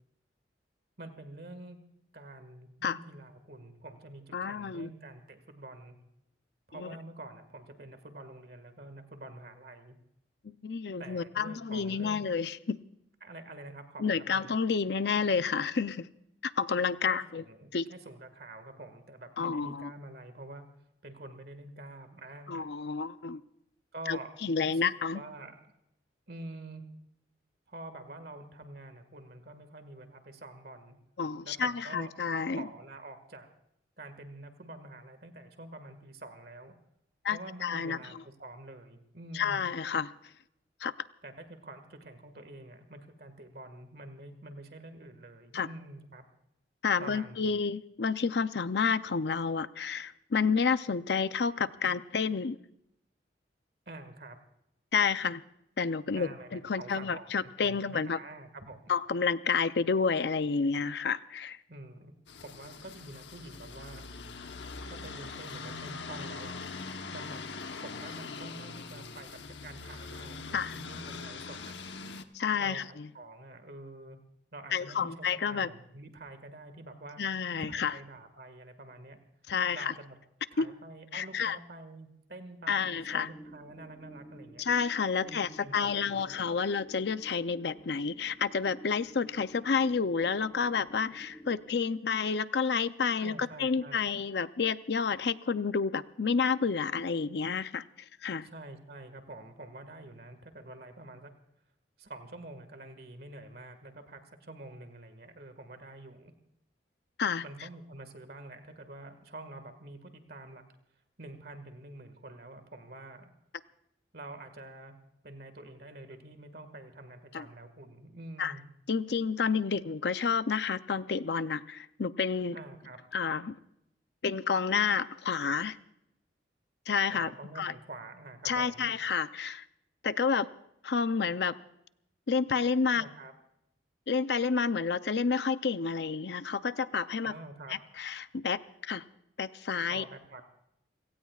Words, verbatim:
มันเป็นเรื่องการคเล่่นกีะ ฬาคุณ ผมจะมีจุอดแข็งในเรื่องา การเตะฟุตบอล เพราะว่าเมื่อก่อนน่ะผมจะเป็นนักฟุตบอลโรงเรียน แล้วก็นักฟุตบอลมหาลัย อืม แต่หน่วยกล้เารื่องขมต้องดีแน่ องเรื่อง ๆ เลย อะไร อะไรนะครับ? ขออภหน่ัวยกย ล้ามต้องดีแน่ ๆ เลยค่ะ ออกกำลังกแคา่ย สูง ฟิแต ค่สูงกับขาวครับผม แต่แบบอ๋ไม่ได้มีกล้ามอ อะไร เพราะว่าเป็นคนไม่ได้เล่นกล้าม ออ๋อ า ก็ แข็งแรรู้สงนึกนะคะ แบบว่า อืม พอแบบว่าเราทำงานอะคุณ มันก็ไม่ค่อยมีเวลาไปซ้อมบอล อ๋อ ใช่คแล้วผมก็่ะ ใช่ ขอลาออกจากการเป็นนักฟุตบอลมหาลัยตั้งแต่ช่วงประมาณปี สอง แล้ว เพน่าราะเวส่าไมยด่ายนะคมีเวลาะ ไปซ้อมเลย อืใช่ม ค่ะ ค่ะ แต่ถ้าจุดขวาง จุดแข็งของตัวเองอะ มันคือการเตะบอล มันไม่ มันไม่ใช่เรื่องอื่นเลย ค่อืะ ม ครับ ค่ะ บางทประมาณนีี ้ บางทีความสามารถของเราอะ มันไม่น่าสนใจเท่ากับการเต้น อา ครับ ใช่ค่ะ แต่หนู ก อหนา ูหมายเปถึ็นคนชอบแบบ งฝั่งของ ชอบเต้น ก็เหมของชีวิืต อนแบบอา ครับผม ออกกำลังกายไปด้วย อะไรอย่างเงี้ยค่ะ อืม ผมว่าก็ดีนะ ผู้หญิงแบบว่า ก็ไปเรียนเต้น หรือว่าเต้นคล่อง แล้วมันแบบ ผมว่ามันค่อนข้างที่จะไปกับเป็นการขายด้วย ค่ะ ยิ่งเป็นไลฟ์สดอะ ใช่เราคขาย่ะ ของอะ เออ เราอาขจาจะไยม่ต้องใช้สไตลไปก็แบบ ์เหมือนพิมพ์ริพายก็ได้ ที่แบบว่าใช่คทักไ่ป ะ ด่าไป อะไรประมาณเนี้ย ใช่คเราอ่าะ จจะแบบขายไป อ้อนลูกค่คะ ้าไป เต้นไป อา โชค่ว์ะ ลูกค้าน่ารัก ๆ อะไรอย่างเงี้ใย ช่ค่ะ แลใ้วแต่สห้มันเป็นไตล์เรเสน่าห์ อะค่ะว่า เราจะเลือกใช้ในแบบไหน อาจจะแบบไลฟ์สดขายเสื้อผ้าอยู่ แล้วเราก็แบบว่าเปิดเพลงไป แล้วก็ไลฟ์ไป อา แล้วก็ใเต้นช่ ไป ๆ แบบเรียกยอดให้คนดูแบบไม่น่าเบื่อ อะไรอย่างเงี้ยค่ะ ค่ะ ใช่ ใช่ครับผม ผมว่าได้อยู่นะ ถ้าเกิดว่าไลฟ์ประมาณสัก สอง ชั่วโมงอะกำลังดี ไม่เหนื่อยมาก แล้วก็พักสักชั่วโมงหนึ่ง อะไรอย่างเงี้ย เออ ผมว่าได้อยู่ ค่ะ มันต้องมีคนมาซื้อบ้างแหละ ถ้าเกิดว่าช่องเราแบบมีผู้ติดตามหลัก หนึ่งพัน ถึง หนึ่งหมื่น คนแล้วอะ ผมว่าค่ะ เราอาจจะเป็นนายตัวเองได้เลย โดยที่ไม่ต้องไปทำงานประคจ่ะ ำแล้วคุณ อืค่ะ ม จริง ๆ ตอนเด็ก ๆ หนูก็ชอบนะคะ ตอนเตะบอลน่ะ หนูเป็น อา ครับ อ่า เป็นกองหน้าขวา ใช่อา ค่ะ กองหน้กา่อแขน นขวา อา ครัใบผม ช่ ๆ ค่ะ แต่ก็แบบ พอเหมือนแบบเล่นไปเล่นมา อา ครับ เล่นไปเล่นมาเหมือนเราจะเล่นไม่ค่อยเก่ง อะไรอย่างเงี้ย เขาก็จะปรับให้อมาา ครแบั็ก บ แบ็กค่ะ แบ็กซ้าอย ๋อ แบ็กขวา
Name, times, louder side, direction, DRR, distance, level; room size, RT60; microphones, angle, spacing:
voice 1, 1.0-1.8 2.1-6.0 6.7-10.0 11.0-12.3 13.2-14.6 17.1-20.7 21.0-22.7 23.9-24.3 24.7-25.5 26.3-26.8 27.7-31.0 31.4-32.1 32.5-33.5 34.0-36.7 37.3-39.6 41.2-46.2 47.0-47.6 53.9-54.4 56.1-58.8 61.7-62.1 62.4-64.1 64.9-66.6 67.1-67.4 67.8-69.3 69.6-71.8 72.6-74.2 74.5-77.2 77.6-79.2 79.7-80.1 80.5-84.7 85.2-86.6 93.2-94.2 98.4-101.3 102.0-106.3 107.4-110.6 111.2-113.3 114.1-115.0 115.2-118.6 122.5-123.0 127.1-128.9 132.9-133.3 137.2-137.7 139.9-140.4, right 2 dB, 60° right, 8 dB, 1.8 m, -47 dB
voice 2, 4.3-4.9 6.8-6.9 10.4-12.8 14.0-16.1 16.4-17.4 17.7-17.9 19.4-19.9 22.5-23.4 24.1-25.2 31.2-32.7 37.2-38.2 39.3-40.1 40.8-40.9 45.5-45.7 46.8-52.6 54.9-55.4 55.8-58.2 58.9-61.6 70.5-70.8 72.3-73.1 74.7-75.7 77.2-77.9 79.5-79.9 80.6-80.7 81.1-81.6 82.7-83.3 84.6-97.8 98.2-98.5 107.2-107.4 117.3-117.4 118.4-118.5 118.9-122.6 123.1-123.6 124.2-125.8 126.9-127.3 127.6-127.7 128.4-129.6 130.0-130.5 130.8-131.5 132.3-133.0 134.1-137.3 137.7-139.0 139.4-140.0, left 5 dB, 65° left, 13 dB, 0.5 m, -30 dB
sound 1, 62.3-72.2, left 4 dB, 80° left, 1.1 m, -42 dB
sound 2, 82.8-91.6, right 1 dB, 10° left, 3.0 m, -53 dB
30.0 x 17.5 x 2.4 m, 0.79 s
head